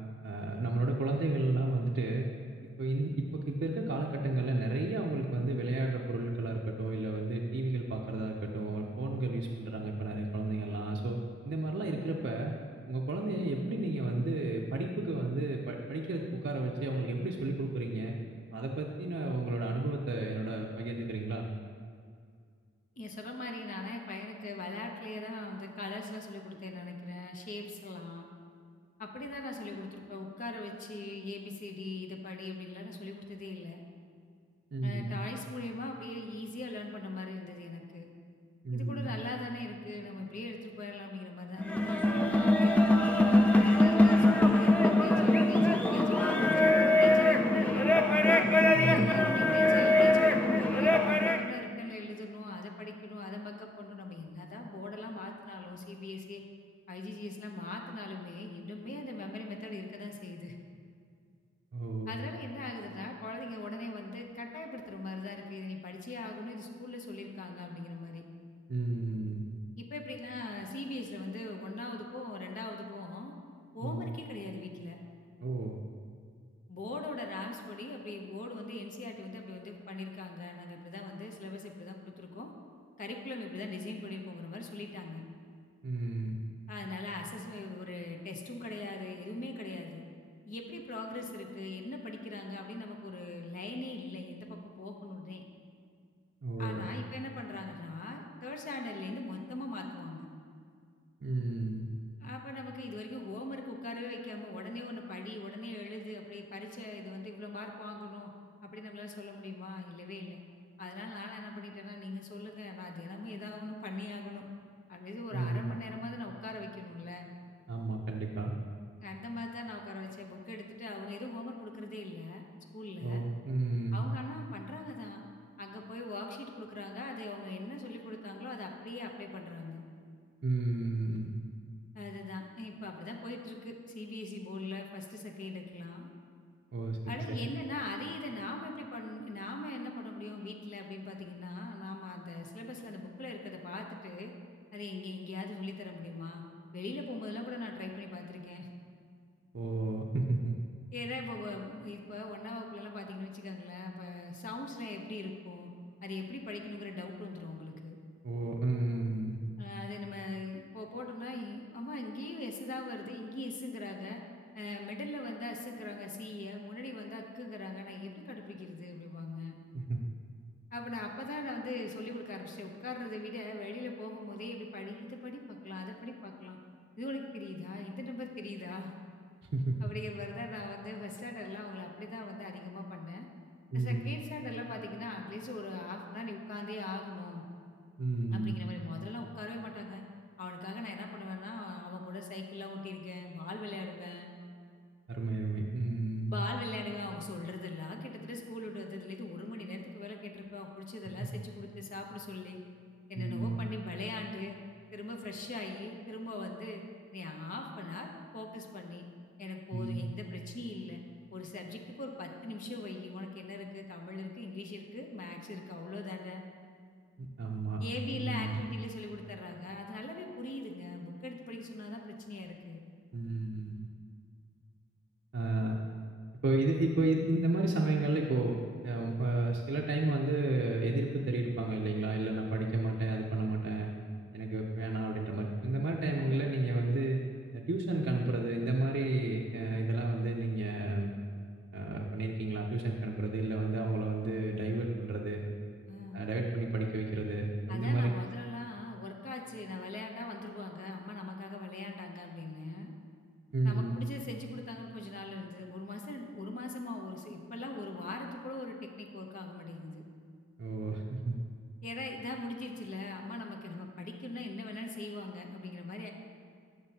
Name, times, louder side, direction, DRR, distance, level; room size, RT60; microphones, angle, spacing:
voice 1, 0.2-2.3 2.8-11.2 11.4-12.5 12.9-18.1 18.5-21.4 34.7-35.2 38.6-39.1 48.7-49.2 61.7-62.1 68.7-69.4 73.8-74.1 75.4-75.7 85.8-86.4 96.4-96.9 101.2-101.9 115.3-115.7 117.7-118.5 123.0-124.1 130.4-131.3 136.7-137.4 149.5-150.6 158.2-159.4 169.7-170.0 179.5-179.8 183.7-184.1 188.0-188.6 195.1-196.3 201.2-201.3 203.2-203.6 209.7-210.0 217.2-217.8 218.1-218.6 223.1-223.9 225.3-225.7 226.4-228.5 228.8-233.9 234.3-237.2 237.5-241.1 241.7-245.4 246.1-248.1 253.5-254.0 260.6-261.4, right 2 dB, 60° right, -1 dB, 0.5 m, -32 dB
voice 2, 23.0-28.3 29.0-33.8 34.8-38.1 38.7-42.8 43.2-47.8 48.8-56.4 56.9-60.6 62.1-68.2 69.8-73.4 73.7-75.0 76.7-82.5 83.0-85.2 86.7-90.0 90.5-95.5 96.6-100.3 102.2-108.3 108.6-110.4 110.8-114.5 114.9-117.3 119.0-122.4 122.7-123.2 123.9-125.2 125.6-129.8 131.9-136.1 137.1-144.3 144.7-146.4 146.7-148.7 150.9-155.7 156.0-158.0 159.6-164.2 164.5-169.6 170.7-176.6 177.0-178.9 179.8-183.3 183.7-187.4 188.3-190.0 190.4-194.3 196.3-202.6 203.1-204.6 204.9-206.8 207.1-209.0 209.4-211.0 211.3-216.4 217.8-222.8 236.3-236.4 245.9-246.3 247.7-252.9 253.6-260.0 261.8-266.1, left 2 dB, 45° left, 3 dB, 0.6 m, -41 dB
sound 1, 41.6-51.4, left 1 dB, 5° left, 0.3 m, -24 dB
8.9 x 6.4 x 2.8 m, 2.1 s
head